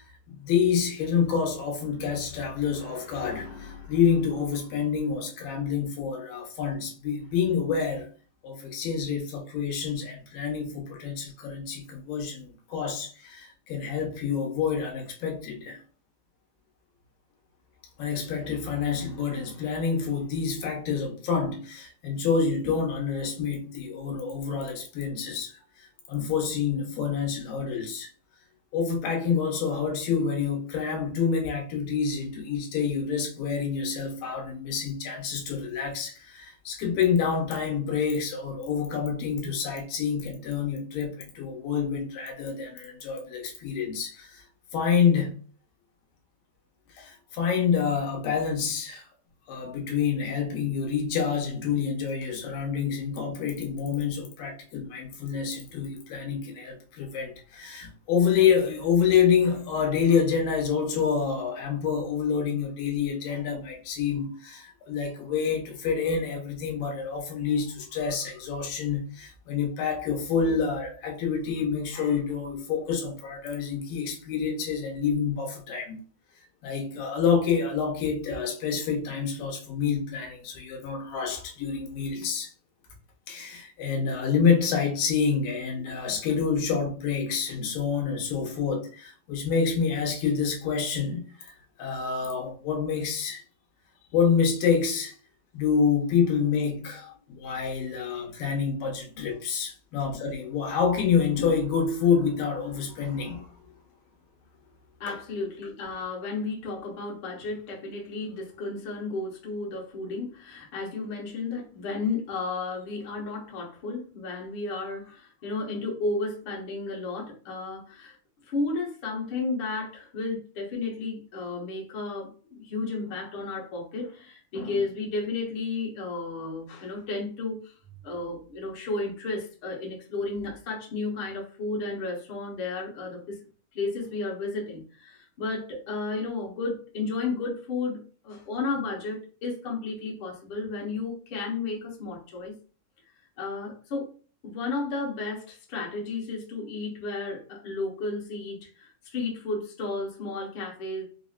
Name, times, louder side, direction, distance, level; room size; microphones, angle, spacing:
voice 1, 0.3-8.1 8.4-15.8 18.0-28.1 28.7-44.4 44.7-45.4 46.9-49.1 49.5-76.0 76.6-82.5 83.3-91.5 91.8-93.4 94.1-95.1 95.5-103.5, left 6 dB, 85° left, 2.6 m, -27 dB
voice 2, 105.0-118.2 118.5-127.8 128.0-133.4 133.7-142.5 143.4-144.1 144.4-151.0, left 3 dB, 60° left, 1.4 m, -33 dB
5.6 x 2.1 x 2.4 m
omnidirectional pair, 3.9 m